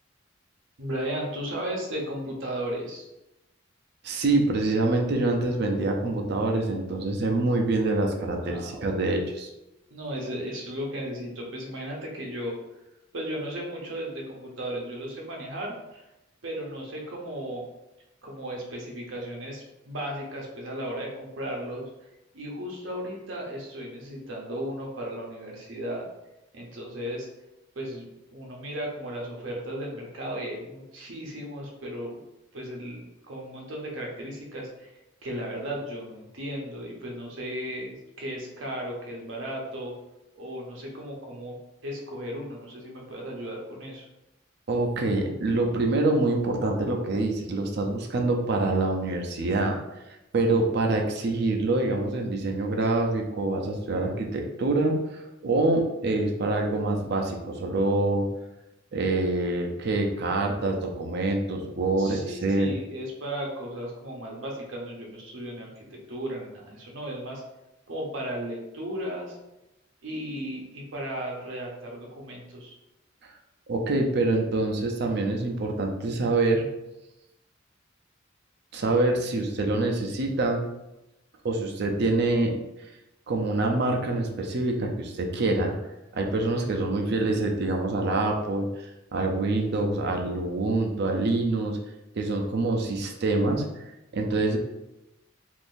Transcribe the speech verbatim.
Brian, ¿tú sabes de computadores? Sí, precisamente yo antes vendía computadores, entonces sé muy bien de las Ah, características de ellos. no, es, eso es lo que necesito. Pues imagínate que yo, pues yo no sé mucho de, de computadores, yo los sé manejar, pero no sé cómo, como especificaciones básicas, pues a la hora de comprarlos. Y justo ahorita estoy necesitando uno para la universidad. Entonces, pues uno mira como las ofertas del mercado y hay muchísimos, pero pues el, con un montón de características que la verdad yo no entiendo y pues no sé qué es caro, qué es barato o no sé cómo, cómo escoger uno. No sé si me puedes ayudar con eso. Ok, lo primero, muy importante lo que dices, lo estás buscando para la universidad, pero para exigirlo, digamos, en diseño gráfico, vas a estudiar arquitectura o es para algo más básico, solo eh, que cartas, documentos, Word, Sí, Excel. sí, es para cosas como más básicas, no, yo no estudio ni arquitectura ni nada, eso no, es más como para lecturas y, y para redactar documentos. Ok, pero entonces también es importante saber, saber si usted lo necesita o si usted tiene como una marca en específica que usted quiera. Hay personas que son muy fieles, eh, digamos, al Apple, al Windows, al Ubuntu, al Linux, que son como sistemas. Entonces,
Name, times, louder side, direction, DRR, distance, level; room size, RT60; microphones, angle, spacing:
voice 1, 0.8-3.1 8.4-8.9 9.9-12.6 13.1-16.0 16.4-17.6 18.2-21.8 22.3-26.1 26.5-27.3 27.8-32.2 32.5-34.9 35.2-39.9 40.3-41.6 41.8-44.1 62.0-67.4 67.9-69.4 70.0-72.8, equal, 75° right, -1 dB, 0.8 m, -35 dB
voice 2, 4.0-9.5 44.7-49.8 50.3-58.3 58.9-62.7 73.7-76.6 78.7-80.6 81.4-82.5 83.3-85.7 86.1-88.9 89.1-91.8 92.1-93.7 94.1-94.6, right 2 dB, 55° right, 2 dB, 0.5 m, -25 dB
3.6 x 2.5 x 2.5 m, 0.92 s
head